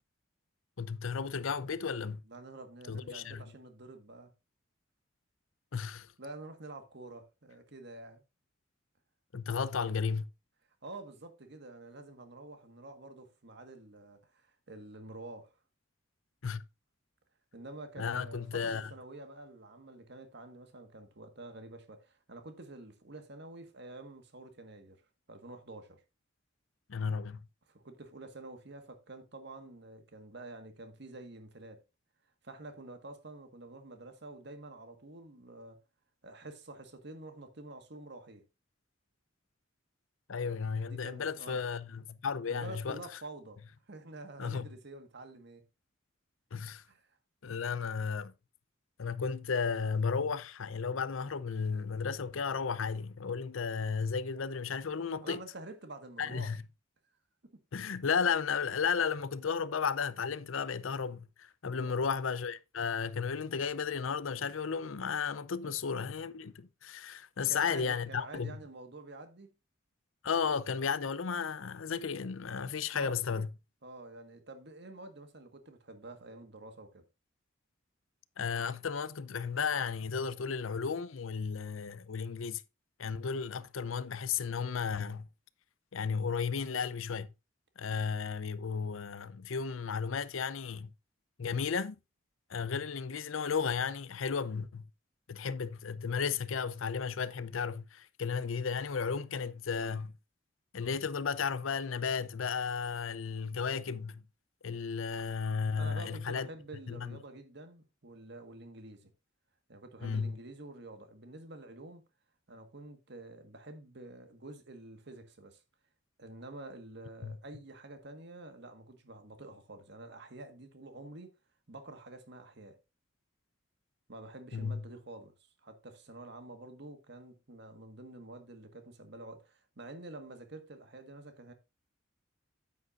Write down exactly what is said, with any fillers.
كنتوا بتهربوا ترجعوا البيت ولا لا نهرب ن- بتفضلوا في نرجع البيت الشارع؟ عشان نتضرب بقى. لا نروح نلعب كورة آه، كده يعني. اتغلطوا على الجريمة. اه بالظبط كده، يعني لازم هنروح نروح برضه في ميعاد ال- ال- المروح. انما انا كان كنت. فتره الثانويه بقى العامه اللي كانت عندي مثلا كانت وقتها غريبه شويه. انا كنت في ال- في اولى ثانوي في ايام ثوره يناير في ألفين وحداشر. يا نهار ابيض. فكنت في اولى ثانوي فيها، فكان طبعا كان بقى يعني كان في زي انفلات. فاحنا كنا وقتها اصلا كنا بنروح مدرسه ودايما على طول آه، حصه حصتين نروح نطين من عصور مروحيه. ايوه يعني دي كان البلد في اه في حرب يعني البلد مش كلها وقت. في فوضى. احنا أهو. هندرس ايه ونتعلم ايه؟ لا انا انا كنت آه، بروح يعني لو بعد ما اهرب من المدرسه وكده اروح عادي اقول لي انت ازاي جيت بدري مش عارف إيه، اقول له اه ما انت نطيت هربت بعد عادي. المروح. لا لا من قبل، لا لا لما كنت بهرب بقى بعدها اتعلمت بقى بقيت اهرب قبل ما اه نروح بقى شويه، فكانوا يقولوا لي انت جاي بدري النهارده مش عارف إيه، اقول لهم آه نطيت من الصوره يا ابني انت. بس كان عادي عادي يعني كان عادي يعني اتعودوا. الموضوع بيعدي. اه كان بيعدي اقول لهم آه، ذاكري ما فيش حاجه بستفادها. اه يعني طب ايه المواد مثلا اللي كنت بتحبها في ايام الدراسة وكده؟ آه، اكتر مواد كنت بحبها يعني تقدر تقول العلوم وال والانجليزي، يعني دول اكتر مواد بحس ان هم يعني قريبين لقلبي شويه. آه بيبقوا آه فيهم معلومات يعني جميله، آه غير الانجليزي اللي هو لغه يعني حلوه ب- بتحب ت- تمارسها كده او تتعلمها شويه تحب تعرف كلمات جديده يعني. والعلوم كانت آه اللي هي تفضل بقى تعرف بقى النبات بقى الكواكب ال- انا آه، بقى كنت الحالات بحب بتاعت المادة. الرياضة جدا وال... والانجليزي. يعني كنت بحب مم. الانجليزي والرياضة. بالنسبة للعلوم انا كنت بحب جزء الفيزيكس بس. انما ال... اي حاجة تانية لا ما كنتش بطيقها خالص. يعني انا الاحياء دي طول عمري بكره حاجة اسمها احياء. ما بحبش مم. المادة دي خالص. حتى في الثانوية العامة برضو كانت م- من ضمن المواد اللي كانت مسببة لي عقد. مع ان لما ذاكرت الأحياء دي مثلا كان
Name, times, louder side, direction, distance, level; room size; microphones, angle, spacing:
voice 1, 0.8-2.2 2.9-3.4 5.7-6.1 9.3-10.3 16.4-16.6 18.0-18.9 26.9-27.4 40.3-43.0 44.4-44.7 46.5-46.8 47.4-48.3 49.0-55.4 56.2-56.6 57.7-68.6 70.2-73.5 78.4-82.6 83.0-85.3 85.9-87.3 87.8-90.9 91.4-92.0 92.5-94.9 95.3-100.1 100.7-104.2 104.6-106.5 106.9-107.2 110.0-110.3 117.2-117.4 124.5-124.8, left 6 dB, 85° left, 0.6 m, -34 dB
voice 2, 2.2-4.3 6.2-8.2 10.8-15.5 17.5-25.0 25.3-26.0 27.7-31.8 32.4-35.8 36.2-38.4 40.9-41.6 42.5-43.6 43.9-45.6 46.9-47.2 55.2-56.5 57.4-57.6 61.6-62.0 65.6-65.7 67.5-69.5 72.9-73.2 73.8-77.0 105.8-109.1 109.7-112.0 112.5-115.6 116.2-121.3 121.7-122.8 124.1-131.5, right 2 dB, 60° right, 1.5 m, -48 dB
9.3 x 8.7 x 2.5 m
head